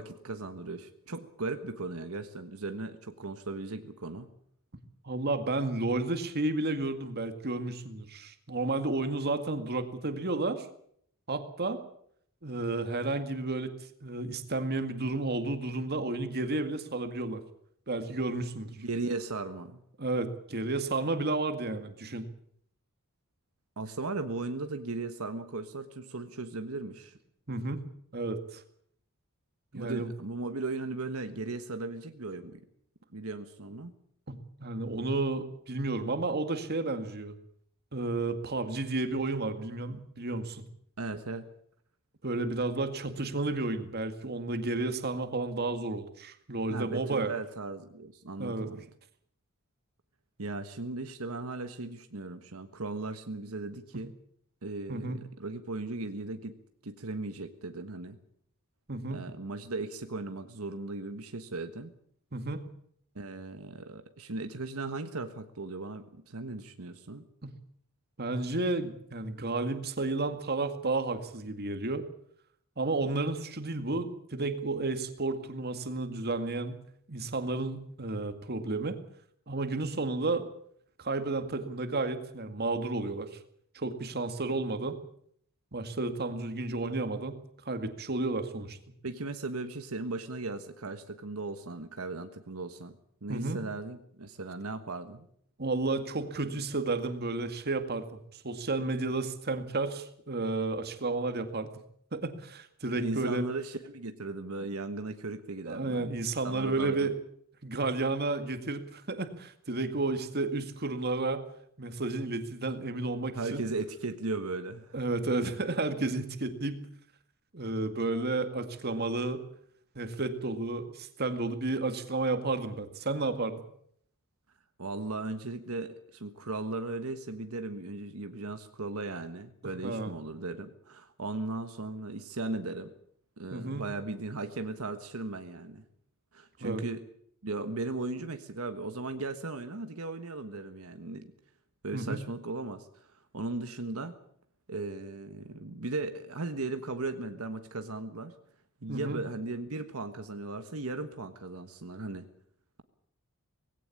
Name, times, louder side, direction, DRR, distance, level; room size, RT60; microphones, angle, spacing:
voice 1, 0.0-4.3 18.8-19.8 23.8-27.1 29.7-32.6 33.1-33.9 41.0-41.5 46.7-48.9 50.4-54.1 54.6-56.5 56.8-58.2 59.1-61.9 63.1-67.2 89.0-92.9 93.2-95.3 103.0-106.1 106.4-107.1 113.3-115.0 124.8-132.9 133.4-135.8 136.3-137.0 137.4-141.3 141.8-142.9 143.3-144.1 144.7-148.3 148.8-152.3, right 3 dB, 85° right, 8 dB, 1.4 m, -37 dB
voice 2, 5.0-10.7 11.3-11.8 12.4-13.7 14.0-17.4 17.9-18.7 20.0-22.3 27.5-27.8 28.1-28.6 29.7-30.1 34.3-37.4 37.9-40.7 42.2-47.3 48.4-48.7 53.9-54.0 54.9-55.2 58.9-59.2 62.3-62.6 67.4-67.5 68.2-72.1 72.8-76.8 77.1-79.0 79.5-80.5 81.0-83.3 83.7-85.0 85.7-87.4 87.7-88.8 93.3-93.6 95.6-98.1 98.3-101.7 102.1-103.4 105.7-107.1 107.6-111.4 111.8-113.6 114.9-116.9 117.5-119.4 120.0-123.6 129.8-130.1 133.5-133.9 136.6-136.8 141.9-142.2 148.9-149.2, right 2 dB, 50° right, 9 dB, 2.1 m, -32 dB
18.5 x 17.0 x 8.6 m, 0.65 s
head